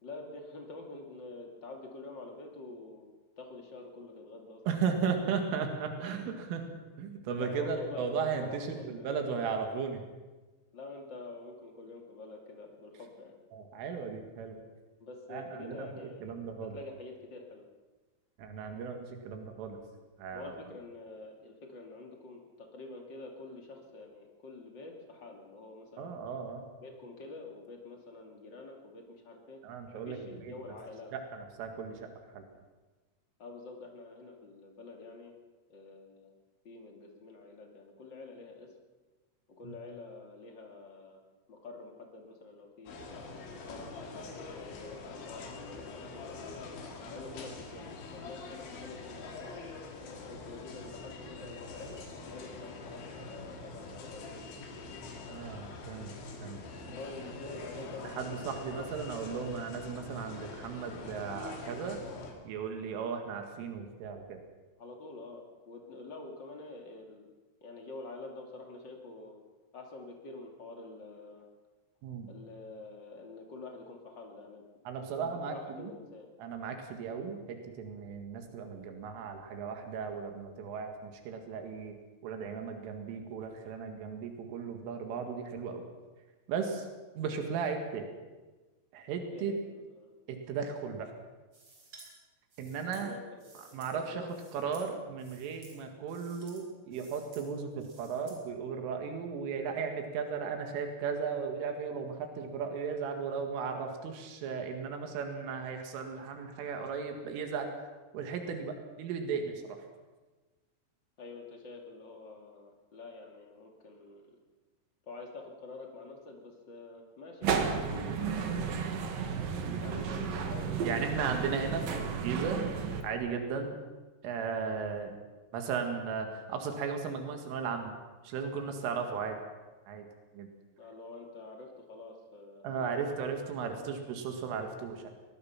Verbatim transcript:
لا دي انت ممكن تعدي كل يوم على بيت وتاخد الشهر كله تتغدى اصلا. طب لا كده والله الموضوع هينتشر في البلد وهيعرفوني. لا انت ممكن كل يوم في بالك كده بالحب يعني. حلوة دي، حلو. بس احنا ادينا عندنا مفيش يعني الكلام ده هتلاقي خالص. حاجات كتير حلوه. احنا عندنا مفيش الكلام ده خالص. هو الفكره آه. ان الفكره ان عندكم تقريبا كده كل شخص يعني كل بيت في حاله، اللي هو اه مثلا اه اه. بيتكم كده وبيت مثلا جيرانك وبيت مش عارف ايه. انا مش هقول لك مفيش جو البيت، بس العائلات. الشقة نفسها كل شقة في حالها. اه بالظبط، احنا هنا في البلد يعني آه، في متقسمين عائلات، يعني كل عيلة ليها اسم، وكل عيلة ليها مقر محدد، مثلا لو في أخ فرح مش عارف ايه أعراس العيلة كلها بتتجمع. فالناس هنا في البلد كلها أصلا متجوزين لما حد مثلا يتجوز العيلة كلها بتروح آه، تبع العائلة دي. اه فهمت فهمت. سواء سواء العائلات بقى حد مثلا صاحبي آه، مثلا اقول لهم انا نازل مثلا عند محمد كذا، يقول لي اه احنا عارفينه وبتاع وكده. على طول اه وت- لا وكمان ايه ال... يعني جو العائلات ده بصراحة أنا شايفه أحسن بكتير من حوار ال... ال... مم. إن كل واحد يكون في حاله ده يعني. انا بصراحه بتكون معاك راحة في كده دي. نفسية. انا معاك في دي قوي، حته ان الناس تبقى متجمعه على حاجه واحده، ولما تبقى واقع في مشكله تلاقي ولاد عمامك جنبيك وولاد خلانك جنبيك وكله في ظهر بعضه، دي حلوه قوي. بس بشوف لها عيب تاني، ايه حته هي مثلا؟ التدخل بقى. ان ازاي انا التدخل؟ ما اعرفش اخد قرار من غير ما كله يحط بوزه في القرار ويقول رايه، ولا يعمل كذا، لا انا شايف كذا ومش عارف ايه، ولو ما خدتش برايه يزعل، ولو ما عرفتوش ان انا مثلا هيحصل هعمل حاجه قريب يزعل. والحته دي بقى دي اللي بتضايقني بصراحه. ايوه انت شايف اللي هو لا يعني ممكن لو عايز تاخد قرارك مع نفسك بس آه، ماشي يعني يعني احنا عندنا هنا في الجيزه عادي جدا. آه مثلا آه، ابسط حاجه مثلا مجموع الثانويه العامه مش لازم كل الناس تعرفه، عادي عادي جدا. لا، لو انت عرفت خلاص آه، انا عرفت عرفته، ما عرفتوش بالصدفه، ما عرفتوش.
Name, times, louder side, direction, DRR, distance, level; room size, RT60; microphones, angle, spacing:
voice 1, 0.0-3.1 3.4-5.1 6.0-6.1 7.4-9.3 10.7-13.4 15.0-17.7 20.3-26.2 26.8-29.6 29.9-31.1 33.4-35.3 35.7-36.3 36.6-38.7 39.6-41.2 41.5-43.4 43.7-46.3 47.1-49.6 50.3-54.5 56.9-59.0 64.8-67.3 67.6-69.4 69.7-71.5 72.3-74.6 75.2-76.3 89.3-90.1 92.8-94.9 111.2-114.4 115.1-119.3 119.8-121.3 121.9-122.1 130.8-133.1, left 3 dB, 35° left, 1 dB, 2.2 m, -47 dB
voice 2, 4.7-6.6 7.0-10.0 13.5-14.6 15.3-15.9 16.2-16.7 18.4-19.8 20.2-20.5 26.0-26.7 29.6-30.5 31.1-32.1 32.3-32.4 39.6-39.7 55.3-56.1 56.4-56.6 58.0-62.0 62.4-64.4 72.0-72.3 74.9-75.9 76.4-81.9 82.2-85.8 86.5-86.9 87.2-88.0 88.9-89.5 90.3-91.1 92.6-93.1 93.7-107.7 108.1-109.8 119.7-119.8 120.8-122.6 123.0-123.8 124.2-125.2 125.5-127.9 128.2-129.4 129.9-130.1 130.3-130.5 132.6-135.1, right 6 dB, 90° right, 4 dB, 4.5 m, -36 dB
sound 1, 42.9-62.3, left 3 dB, 70° left, 5.0 m, -44 dB
sound 2, 91.5-92.1 92.5-93.9 94.2-94.9 95.2-95.8 96.0-96.6 96.9-97.5 97.8-98.4, right 3 dB, 30° right, 5.0 m, -56 dB
sound 3, 117.4-123.0, right 6 dB, 60° right, 3.0 m, -33 dB
23.0 x 19.5 x 5.9 m, 1.2 s
omnidirectional pair, 5.5 m